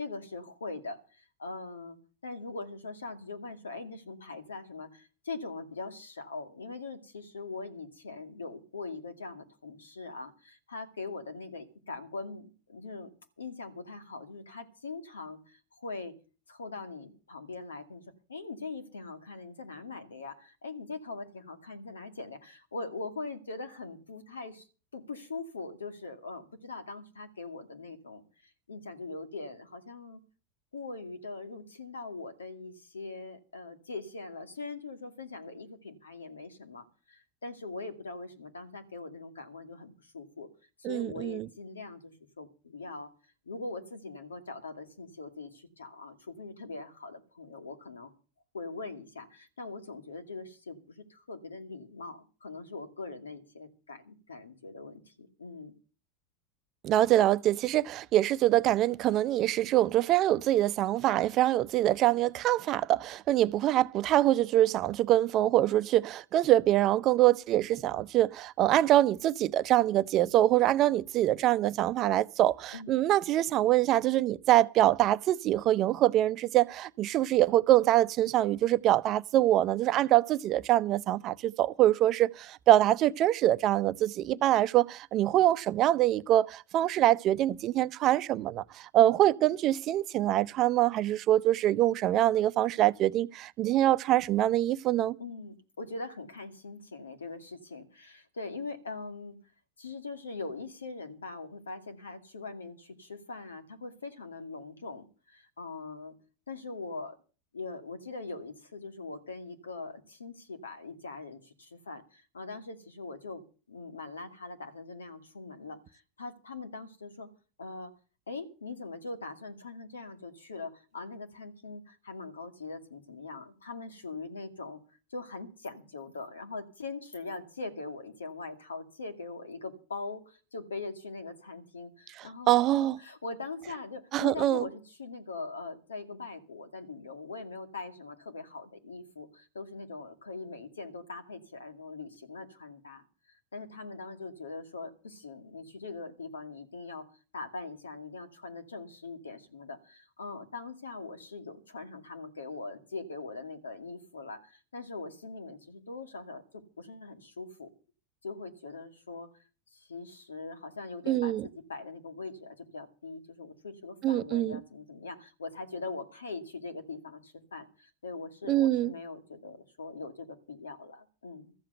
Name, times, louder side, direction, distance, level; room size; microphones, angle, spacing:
voice 1, 0.0-2.0 2.2-13.1 13.4-16.1 16.5-18.0 18.3-24.7 24.9-30.2 30.7-40.5 40.8-43.1 43.5-48.1 48.5-55.7 72.7-73.1 95.2-99.4 99.8-106.2 106.5-107.2 107.5-117.3 117.6-117.9 118.3-124.8 125.1-147.1 147.3-157.7 158.2-159.3 159.7-171.5, left 3 dB, 90° left, 2.2 m, -42 dB
voice 2, 40.8-41.5 56.8-95.2 132.5-132.9 134.1-134.6 161.1-161.4 164.0-164.6 168.5-168.9, right 13 dB, 45° right, 0.6 m, -24 dB
14.0 x 7.6 x 7.8 m
hypercardioid pair, 90°, 0 cm